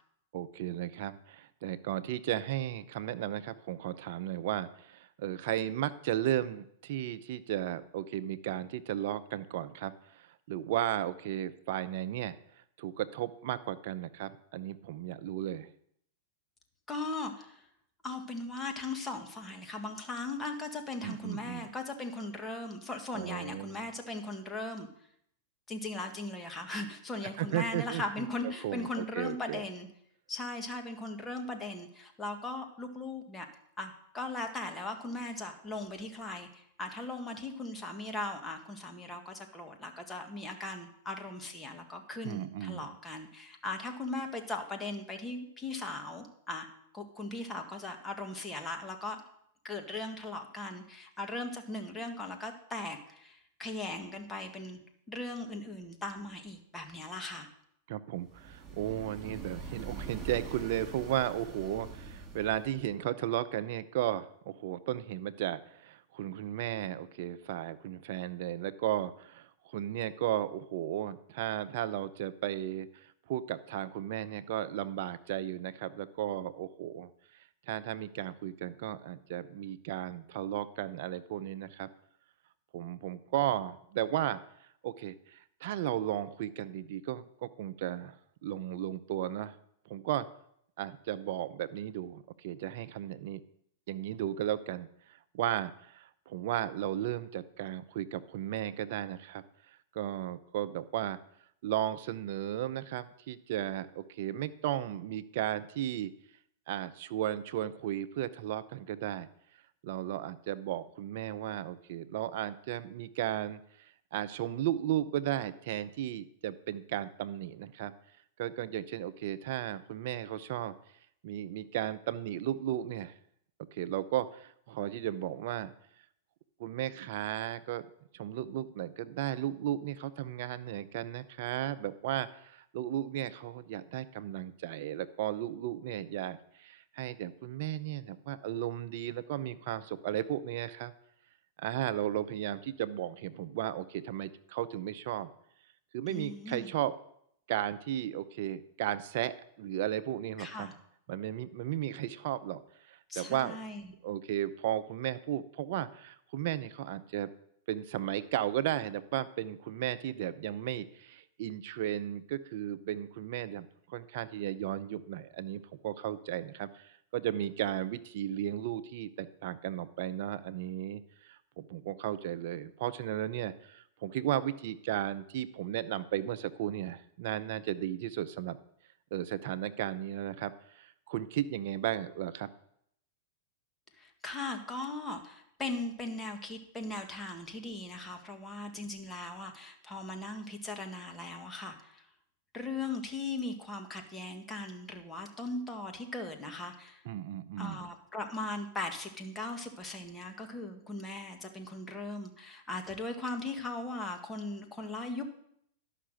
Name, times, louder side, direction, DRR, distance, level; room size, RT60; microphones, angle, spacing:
voice 1, 0.3-12.4 12.8-15.7 21.0-21.7 23.1-23.9 27.4-28.0 28.6-29.6 42.2-42.9 57.9-77.1 77.7-81.9 82.7-84.4 84.8-88.1 88.4-89.6 89.9-90.3 90.8-93.4 93.9-94.9 95.3-99.4 99.9-101.2 101.6-106.1 106.7-109.3 109.8-117.9 118.4-120.7 121.2-123.1 123.7-125.7 126.6-127.9 128.1-140.9 141.6-145.3 145.9-146.9 147.5-150.7 151.1-152.6 152.9-153.6 154.0-157.3 157.7-178.6 179.1-182.5 197.1-197.9, right 12 dB, 60° right, 14 dB, 0.6 m, -35 dB
voice 2, 16.9-17.7 18.0-24.9 25.7-29.9 30.3-33.5 33.8-46.7 46.9-49.2 49.6-54.8 55.1-57.5 146.1-146.7 150.4-150.7 153.1-153.9 184.0-192.1 192.5-197.0 197.6-205.2, left 2 dB, 15° left, 3 dB, 1.7 m, -39 dB
sound 1, 58.3-63.0, right 5 dB, 20° right, 1.8 m, -44 dB
12.0 x 5.9 x 6.3 m, 0.71 s
hypercardioid pair, 120°, 0 cm